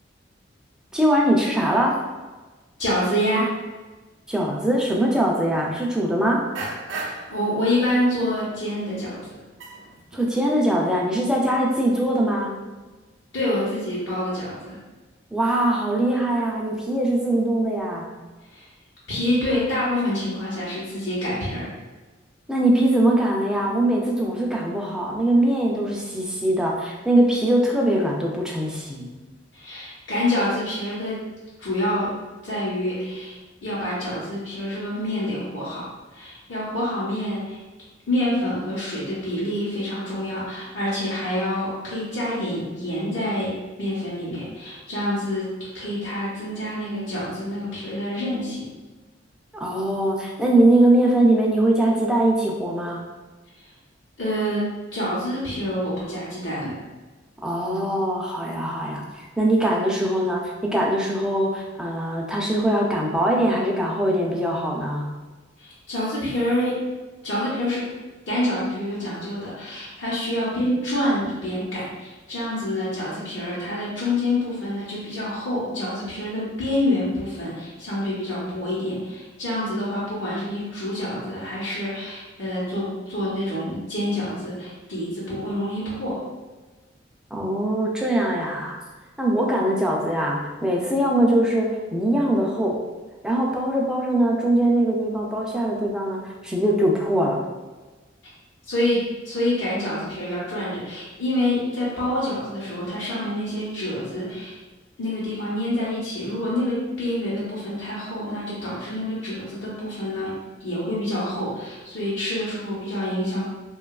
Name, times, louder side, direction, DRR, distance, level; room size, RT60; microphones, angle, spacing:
voice 1, 0.9-2.0 4.3-6.5 10.1-12.5 15.3-18.1 22.5-29.1 49.5-53.0 57.4-65.1 87.3-88.8 89.2-92.8 93.2-97.4, right 1 dB, 5° right, -2 dB, 0.3 m, -22 dB
voice 2, 2.8-3.5 7.1-9.2 13.3-14.8 18.5-18.7 19.1-21.7 29.5-31.2 31.6-32.1 32.4-33.4 33.6-35.9 36.1-37.6 38.1-43.5 43.8-48.7 54.2-56.8 65.6-66.8 67.2-67.9 68.3-86.2 98.7-104.6 105.0-110.3 110.6-113.4, left 1 dB, 75° left, -8 dB, 0.8 m, -27 dB
sound 1, 5.5-6.1 6.5-7.4 7.8-8.2 8.5-8.6 9.0-10.4 10.7-11.0, right 3 dB, 70° right, 0.4 m, -36 dB
2.9 x 2.3 x 2.3 m, 1.2 s
head